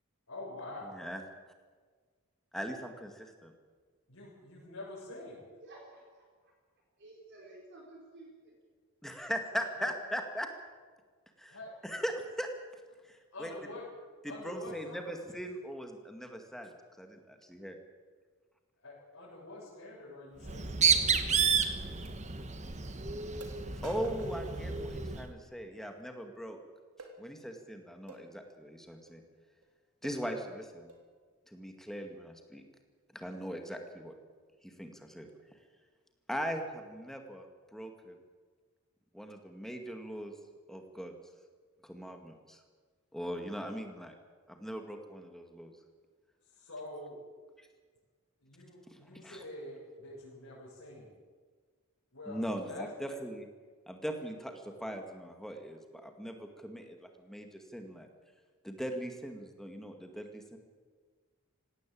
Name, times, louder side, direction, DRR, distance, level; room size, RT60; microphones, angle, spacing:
voice 1, 0.3-1.1 4.1-5.5 9.7-9.9 11.5-11.8 13.3-13.8 14.3-15.4 18.8-21.5 46.4-47.2 48.4-51.1 52.1-52.9, left 2 dB, 70° left, -8 dB, 7.2 m, -46 dB
voice 2, 2.5-3.5 9.0-10.5 11.4-11.5 11.8-12.5 13.0-13.5 14.2-17.8 23.8-26.6 27.2-29.2 30.0-30.9 31.5-32.6 33.1-34.1 34.6-35.3 36.3-37.5 37.7-38.2 39.1-40.3 40.7-41.1 41.8-42.6 43.1-44.1 44.5-45.7 49.2-49.4 52.3-53.5 53.9-58.1 58.6-60.6, equal, ahead, 5 dB, 2.1 m, -40 dB
voice 3, 5.6-6.2 7.0-8.5, right 2 dB, 50° right, -1 dB, 4.5 m, -53 dB
Bird, 20.4-25.3, right 6 dB, 30° right, 1.3 m, -30 dB
sound 1, 21.0-21.1 22.0-22.2 22.8-22.9 23.4-25.4 27.0-27.2 28.1-28.3 29.1-29.2 29.6-29.7 30.0-30.3 30.9-31.1, right 2 dB, 90° right, 3.4 m, -51 dB
18.5 x 16.5 x 8.7 m, 1.5 s
head